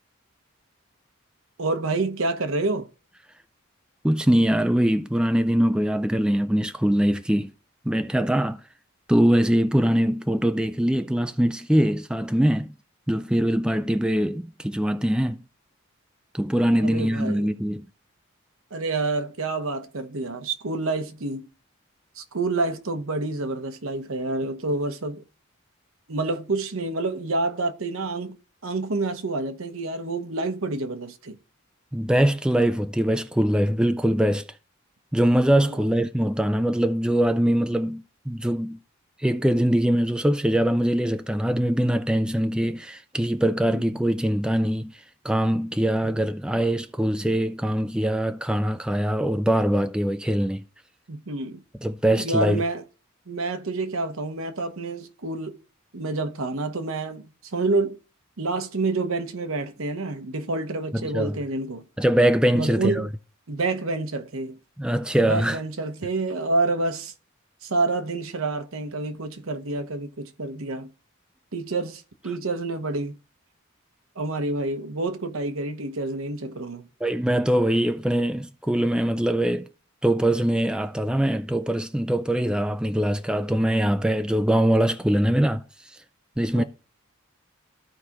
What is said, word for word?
और भाई क्या कर रहे हो? कुछ नहीं यार, वही पुराने दिनों को याद कर रहे हैं अपनी स्कूल लाइफ की। बैठा था तो वैसे पुराने फोटो देख लिए क्लासमेट्स के साथ में, जो फेयरवेल पार्टी पे खिंचवाते हैं। तो पुराने दिन अरे याद आ भाई, गए थे। अरे यार क्या बात कर दी यार स्कूल लाइफ की। स्कूल लाइफ तो बड़ी जबरदस्त लाइफ है यार। वो तो बस अब मतलब कुछ नहीं, मतलब याद आते ही ना आंख आंखों में आंसू आ जाते हैं कि यार वो लाइफ बड़ी जबरदस्त थी। बेस्ट लाइफ होती है भाई स्कूल लाइफ, बिल्कुल बेस्ट। जो मजा स्कूल लाइफ में होता है ना, मतलब जो आदमी, मतलब जो एक जिंदगी में जो सबसे ज्यादा मजे ले सकता है ना आदमी, बिना टेंशन के, किसी प्रकार की कोई चिंता नहीं। काम किया, अगर आए स्कूल से काम किया, खाना खाया और बाहर भाग गए वही खेलने। मतलब हम्म। बेस्ट यार लाइफ। मैं मैं तुझे क्या बताऊं, मैं तो अपने स्कूल में जब था ना तो मैं समझ लो लास्ट में जो बेंच में बैठते हैं ना, डिफॉल्टर बच्चे अच्छा। बोलते हैं जिनको। अच्छा, बैक बस बेंचर थे उन आप? बैक बेंचर थे। अच्छा। बैक बेंचर थे और बस सारा दिन शरारतें, कभी कुछ कर दिया कभी कुछ कर दिया। टीचर्स टीचर्स ने बड़ी हमारी भाई बहुत कुटाई करी टीचर्स ने इन चक्करों में। भाई मैं तो वही अपने स्कूल में, मतलब टॉपर्स में आता था। मैं टॉपर्स टॉपर ही था अपनी क्लास का। तो मैं यहाँ पे जो गांव वाला स्कूल है ना मेरा, जिसमें हाँ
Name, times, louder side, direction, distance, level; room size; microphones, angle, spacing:
voice 1, 1.6-2.9 16.8-17.5 18.7-21.5 22.2-25.2 26.1-28.4 28.6-31.4 35.6-35.8 43.7-43.8 51.1-51.6 52.2-52.8 53.3-55.6 55.9-58.0 58.4-61.8 62.5-63.1 63.5-64.6 65.2-67.1 67.6-70.9 71.5-73.2 74.2-76.9 86.5-86.6, right 2 dB, 75° right, 0.9 m, -28 dB
voice 2, 4.0-7.5 7.9-8.6 9.1-12.7 13.1-15.4 16.3-17.9 31.9-34.5 35.1-38.8 39.2-50.6 51.8-52.6 60.9-61.4 62.0-63.1 64.8-65.6 77.0-79.7 80.0-85.6 86.4-86.6, equal, 5° right, 0.3 m, -22 dB
14.5 x 4.8 x 3.0 m
head